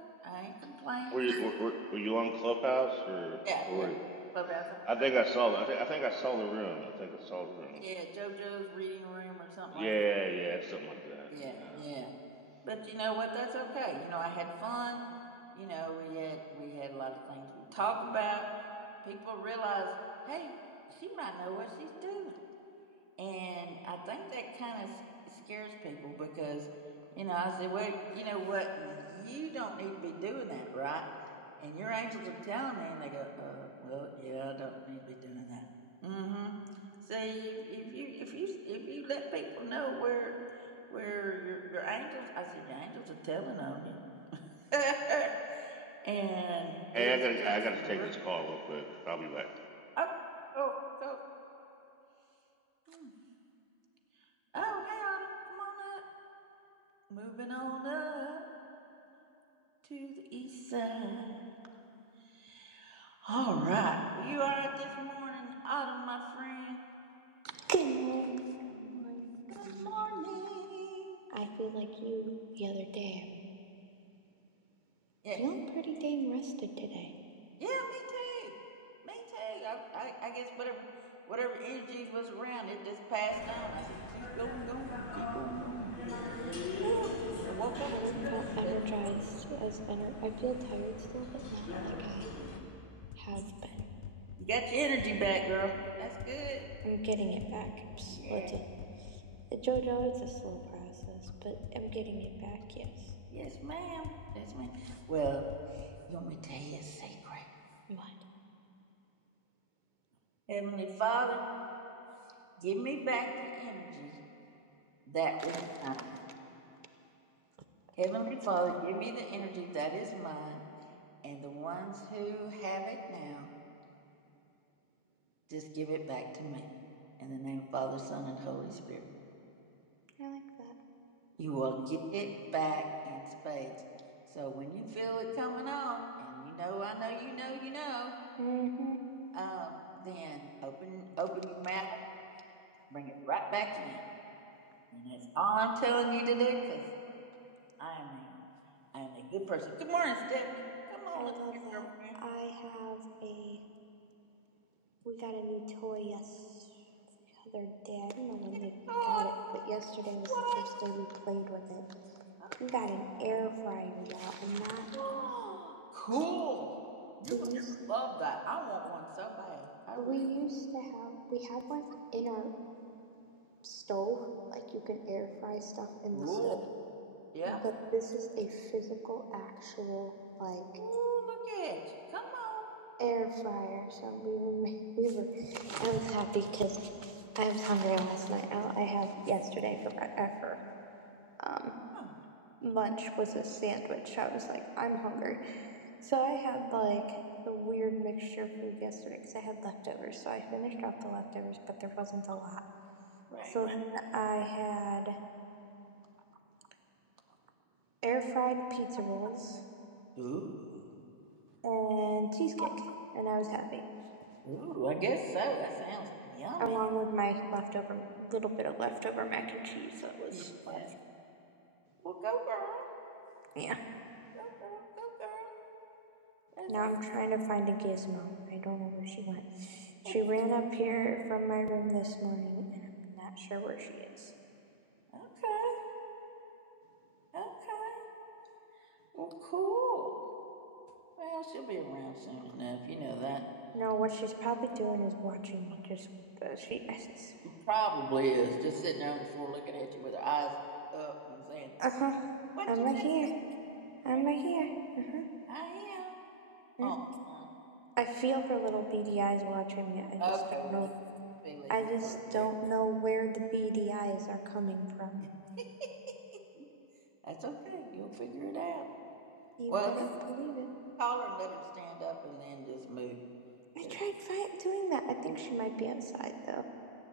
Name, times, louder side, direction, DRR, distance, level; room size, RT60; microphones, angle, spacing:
voice 1, 0.0-1.4 3.4-3.9 4.3-4.7 7.8-9.9 11.3-12.1 12.6-15.0 15.5-18.4 19.0-19.9 20.3-20.6 20.9-22.3 23.2-24.9 25.5-26.6 27.2-31.0 31.6-35.6 36.0-36.5 37.1-40.3 40.9-44.0 44.3-44.4 44.7-48.1 50.0-50.1 50.5-50.7 51.0-51.2 52.9-53.1 54.5-56.0 57.1-58.4 59.9-61.4 62.4-66.8 69.6-71.2 75.2-75.4 77.6-78.5 79.0-80.8 81.3-87.2 87.5-88.1 88.6-88.7 93.3-93.5 94.4-95.7 96.0-96.7 98.1-98.5 103.3-104.1 104.3-105.4 105.7-107.5 110.5-111.4 112.6-114.2 115.1-116.0 118.0-120.6 121.2-123.5 125.5-126.6 127.2-129.0 131.4-132.3 132.5-133.7 134.3-138.1 139.3-141.9 142.9-144.0 144.9-146.8 147.8-148.4 148.9-150.6 150.9-151.3 151.7-152.1 158.9-159.2 160.3-160.6 162.4-162.9 164.9-166.7 167.2-167.4 167.9-170.1 176.1-176.6 177.3-177.6 180.8-181.8 182.1-182.7 191.9-192.1 203.3-203.6 210.2-210.8 212.6-212.7 214.4-216.8 220.3-220.9 222.0-222.8 224.3-225.5 226.6-226.9 230.0-230.1 235.1-235.8 237.3-238.0 239.1-240.2 241.2-243.4 247.7-250.5 250.9-251.7 252.6-252.7 254.0-254.2 255.5-256.1 256.8-257.0 257.3-257.5 260.2-260.8 261.4-261.7 262.0-262.5 265.6-266.7 267.2-268.8 269.7-270.1 271.0-273.2 273.8-274.0, right 4 dB, 75° right, 5 dB, 1.3 m, -37 dB
voice 2, 1.1-3.4 3.7-3.9 4.9-7.8 9.7-11.8 46.9-49.5, right 2 dB, ahead, 4 dB, 0.6 m, -33 dB
voice 3, 67.4-70.0 71.3-73.4 75.4-77.1 87.8-92.3 93.2-93.8 96.8-97.7 98.0-98.6 99.5-103.1 107.9-108.1 115.5-115.6 130.2-130.7 131.8-131.9 138.4-139.0 151.1-151.9 152.2-153.6 155.0-156.4 157.5-158.7 159.1-159.3 159.7-161.8 162.6-165.0 167.2-167.7 170.0-171.8 172.1-172.5 173.6-176.6 177.5-180.1 180.4-180.7 183.0-190.6 191.4-191.7 192.6-197.2 197.5-202.6 203.5-205.2 208.0-209.6 211.6-212.7 213.1-213.8 216.6-220.8 223.6-223.8 226.7-234.3 243.7-246.1 246.4-247.3 251.8-252.3 252.7-253.4 254.0-255.3 256.8-256.9 258.0-260.2 260.7-260.9 261.7-265.2 269.6-270.7 273.7-276.6, right 4 dB, 45° right, 8 dB, 0.9 m, -35 dB
sound 1, 83.3-92.6, left 2 dB, 50° left, 1.3 m, -42 dB
sound 2, 93.0-106.0, left 8 dB, 75° left, 0.9 m, -47 dB
14.0 x 9.5 x 8.7 m, 2.9 s
omnidirectional pair, 1.2 m